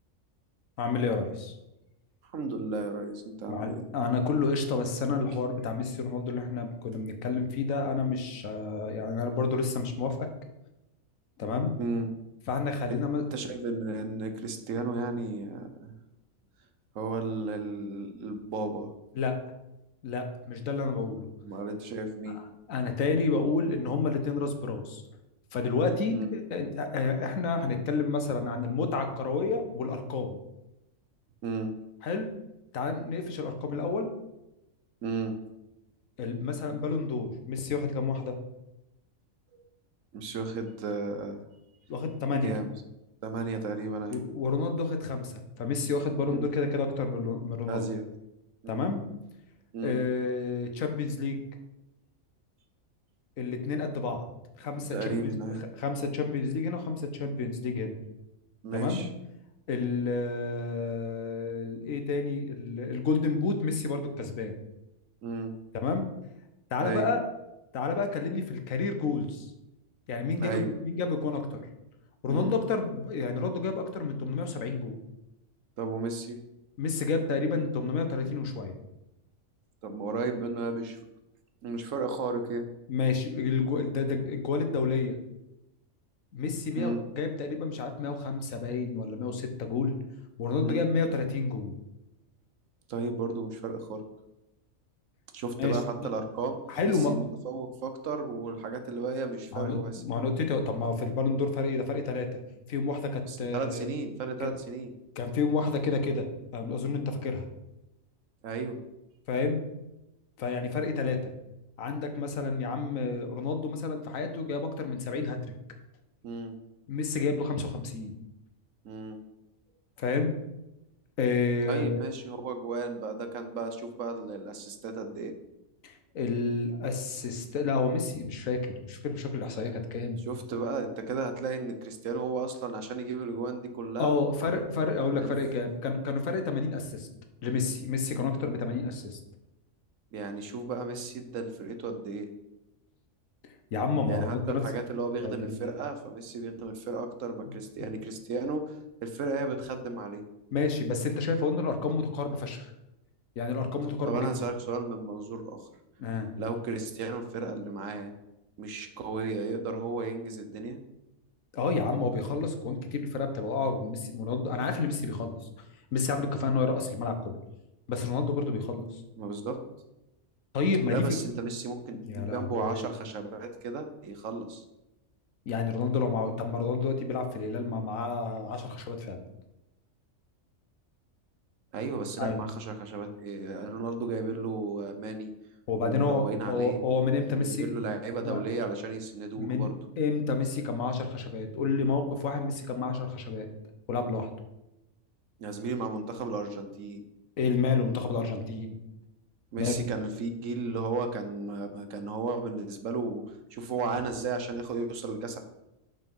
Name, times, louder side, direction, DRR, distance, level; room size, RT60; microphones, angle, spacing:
voice 1, 0.8-1.5 3.5-10.3 11.4-11.7 12.5-13.2 19.2-19.4 20.0-21.3 22.3-22.4 22.7-25.0 25.5-30.4 32.0-32.3 32.7-34.1 36.2-38.4 41.9-42.6 44.1-47.8 48.7-49.0 49.8-51.4 53.4-54.3 54.6-55.3 55.8-58.0 58.7-59.0 59.7-64.5 65.8-66.0 66.7-67.2 67.7-69.5 70.1-71.6 72.2-75.0 76.8-78.7 82.9-85.2 86.3-89.9 90.4-91.8 95.6-96.1 96.7-97.1 99.5-102.3 102.7-103.9 104.4-104.5 105.2-106.3 106.5-107.5 109.3-109.6 110.4-111.3 111.8-115.4 116.9-118.1 120.0-120.3 121.2-122.0 125.8-130.2 134.0-137.1 137.4-139.2 143.7-144.6 145.2-145.6 150.5-152.7 153.4-154.3 156.0-156.3 161.5-165.4 165.9-167.3 167.9-169.0 170.5-171.0 172.0-172.9 175.5-179.2 182.2-182.4 185.7-187.7 188.2-188.4 189.4-189.7 190.0-193.5 193.9-194.3 197.4-198.8 199.6-199.7, left 4 dB, 75° left, 7 dB, 1.3 m, -30 dB
voice 2, 2.2-3.8 11.8-12.1 12.9-13.0 13.3-15.9 16.9-18.9 21.4-22.4 26.1-26.4 31.4-31.7 35.0-35.4 40.1-41.4 42.4-42.7 43.2-44.2 46.3-46.5 47.7-48.1 48.6-48.8 49.7-50.0 54.8-55.6 58.6-59.1 65.2-65.5 66.8-67.1 70.3-70.7 72.3-72.6 75.8-76.4 79.8-81.0 81.6-82.6 86.8-87.0 90.6-90.9 92.9-94.0 95.3-96.6 96.8-100.0 103.3-104.9 108.4-108.8 116.2-116.5 118.8-119.2 121.7-125.3 130.3-134.2 135.2-135.3 136.2-136.4 140.1-142.3 144.1-150.2 154.1-155.7 156.4-158.1 158.6-160.8 169.2-169.6 170.9-174.6 181.7-185.3 185.8-186.8 187.3-189.7 195.4-197.0 199.5-205.4, right 3 dB, 70° right, 7 dB, 1.2 m, -34 dB
6.0 x 5.5 x 5.4 m, 0.91 s
omnidirectional pair, 1.4 m